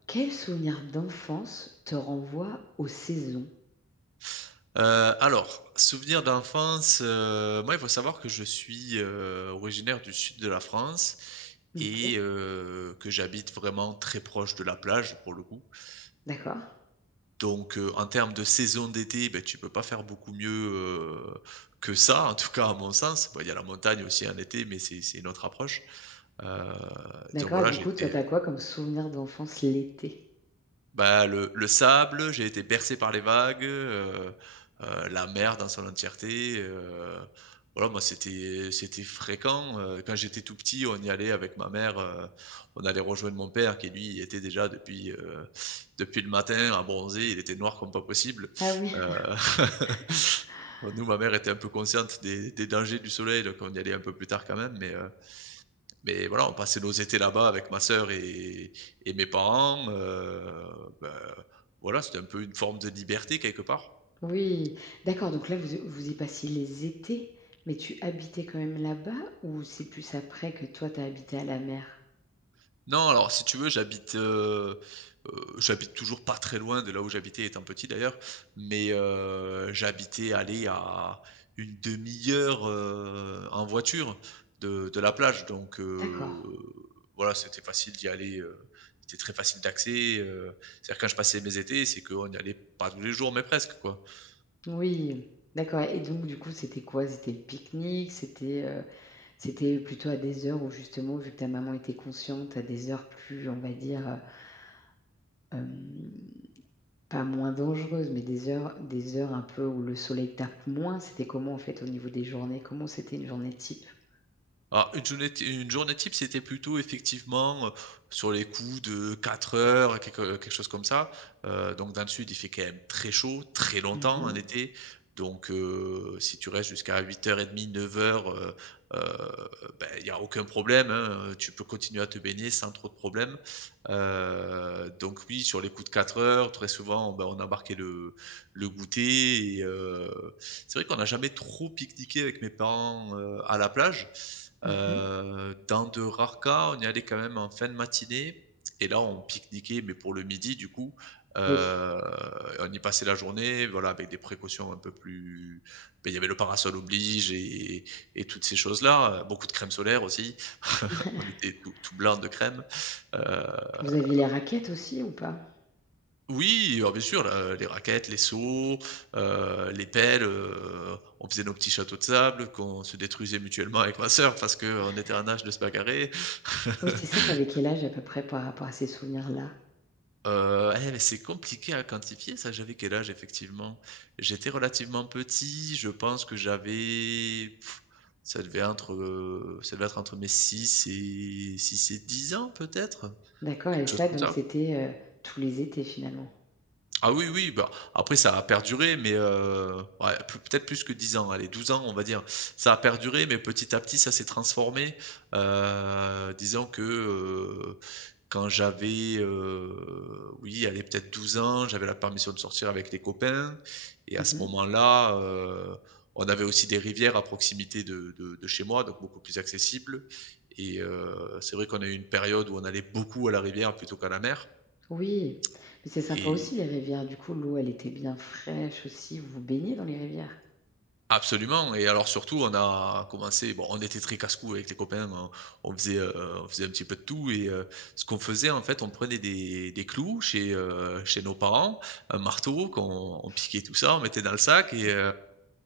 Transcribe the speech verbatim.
Quel souvenir d'enfance te renvoie aux saisons? Heu, alors, souvenir d'enfance, heu, moi, il faut savoir que je suis, heu, originaire du sud de la France et OK, heu, que j'habite vraiment très proche de la plage, pour le coup. d'accord. Donc heu, en termes de saison d'été, beh, tu peux pas faire beaucoup mieux, heu, que ça, en tout cas à mon sens. Bon, il y a la montagne aussi en été, mais c'est c'est une autre approche. Heu, donc D'accord, voilà, du j'ai coup, toi, été tu quoi comme souvenir d'enfance l'été? bah, le le sable, j'ai été bercé par les vagues, heu heu, la mer dans son entièreté, heu, voilà, moi, c'était c'était fréquent, heu, quand j'étais tout petit, on y allait avec ma mère, heu, on allait rejoindre mon père qui, lui, y était déjà depuis, heu, depuis le matin à bronzer, il était noir comme pas possible, Ah oui, heu, bon, nous, ma mère était un peu consciente des des dangers du soleil, donc on y allait un peu plus tard quand même, mais heu mais voilà, on passait nos étés là-bas avec ma sœur et et mes parents, heu, bah, voilà, c'était un peu une forme de liberté quelque part. oui. D'accord, donc là, vous vous y passiez les étés, mais tu habitais quand même là-bas ou c'est plus après que toi, tu as habité à la mer? Non, alors si tu veux, j'habite, heu heu, j'habite toujours pas très loin de là où j'habitais étant petit d'ailleurs, mais heu, j'habitais, allez, à une demi heure, heu, en voiture de de la plage, donc heu, D'accord. voilà, c'était facile d'y aller, heu, c'était très facile d'accès, heu, c'est-à-dire quand je passais mes étés, c'est qu'on y allait pas tous les jours, mais presque, quoi. Oui, d'accord et donc du coup, c'était quoi? C'était le pique-nique? C'était, heu, c'était plutôt à des heures où justement, vu que ta maman était consciente, à des heures plus, on va dire, heu, hem pas moins dangereuses, mais des heures des heures un peu où le soleil tape moins? C'était comment en fait au niveau des journées? Comment c'était une journée type? Alors une journée ty une journée type, c'était plutôt effectivement, heu, sur les coups de quatre heures, quelque quelque chose comme ça. Heu, donc dans le sud, il fait quand même très chaud, très longtemps en Mmh. été. Donc heu, si tu restes jusqu'à huit heures trente-neuf heures, heu heu, bah, il y a aucun problème, hein, tu peux continuer à te baigner sans trop de problèmes. Heu, donc oui, sur les coups de quatre heures, très souvent, bah, on embarquait le le goûter et heu, c'est vrai qu'on n'a jamais trop pique-niqué avec mes parents, heu, à la plage. Mmh. Heu, dans de rares cas, on y allait quand même en fin de matinée et là, on pique-niquait, mais pour le midi du coup, Oui. heu, on y passait la journée, voilà, avec des précautions un peu plus beh, il y avait le parasol oblige et et toutes ces choses-là, heu, beaucoup de crème solaire aussi. On était tout tout blanc de crème, heu Vous aviez les raquettes aussi ou pas? oui, alors bien sûr, la les raquettes, les seaux, heu, les pelles, heu, on faisait nos petits châteaux de sable qu'on se détruisait mutuellement avec ma sœur parce qu'on était en âge de se bagarrer. Oui, c'est ça, tu avais quel âge à peu près par rapport à ces souvenirs-là? Heu, eh, mais c'est compliqué à quantifier ça, j'avais quel âge effectivement? J'étais relativement petit, je pense que j'avais ça devait entre, heu, ça devait être entre mes six et six et dix ans peut-être? D'accord et Quelque chose ça comme donc ça. c'était, heu, tous les étés finalement? Ah oui, oui, bah, après ça a perduré, mais heu, ouais, peut peut-être plus que dix ans, allez douze ans on va dire. Ça a perduré, mais petit à petit ça s'est transformé. Heu, disons que, heu, quand j'avais, heu, oui, allez peut-être douze ans, j'avais la permission de sortir avec les copains et à ce Mmh. moment-là, heu, on avait aussi des rivières à proximité de de de chez moi, donc beaucoup plus accessibles et heu, c'est vrai qu'on a eu une période où on allait beaucoup à la rivière plutôt qu'à la mer Oui, mais c'est sympa et aussi les rivières. Du coup, l'eau, elle était bien fraîche aussi. Vous vous baignez dans les rivières? absolument et alors surtout on a commencé bon, on était très casse-cou avec les copains, on on faisait, heu, on faisait un petit peu de tout et heu, ce qu'on faisait en fait, on prenait des des clous chez, heu, chez nos parents, un marteau qu'on on piquait tout ça, on mettait dans le sac et heu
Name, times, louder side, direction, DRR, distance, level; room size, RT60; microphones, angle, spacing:
voice 1, 0.1-3.5 11.7-12.1 16.3-16.7 27.3-30.2 48.6-49.5 49.9-50.2 50.5-51.0 64.2-72.0 86.0-86.4 94.6-95.2 95.5-104.9 105.5-106.3 107.1-113.9 123.9-124.4 144.6-145.0 151.5-151.8 160.9-161.3 161.7-161.9 163.8-165.4 174.8-175.2 176.8-179.5 193.4-196.3 214.2-214.5 224.9-230.4 243.3-243.4, left 1 dB, 15° left, 6 dB, 0.8 m, -33 dB
voice 2, 4.2-16.1 17.4-28.2 30.9-50.4 50.8-55.6 56.0-61.4 61.8-63.9 72.9-86.9 87.2-92.5 92.8-94.3 114.7-132.7 133.0-148.3 148.8-164.0 166.3-177.4 180.2-187.8 188.3-193.1 193.9-194.3 196.9-215.8 216.2-224.4 226.1-226.4 231.1-245.1, right 6 dB, 60° right, 17 dB, 0.6 m, -29 dB
12.5 x 10.5 x 8.8 m, 0.81 s
head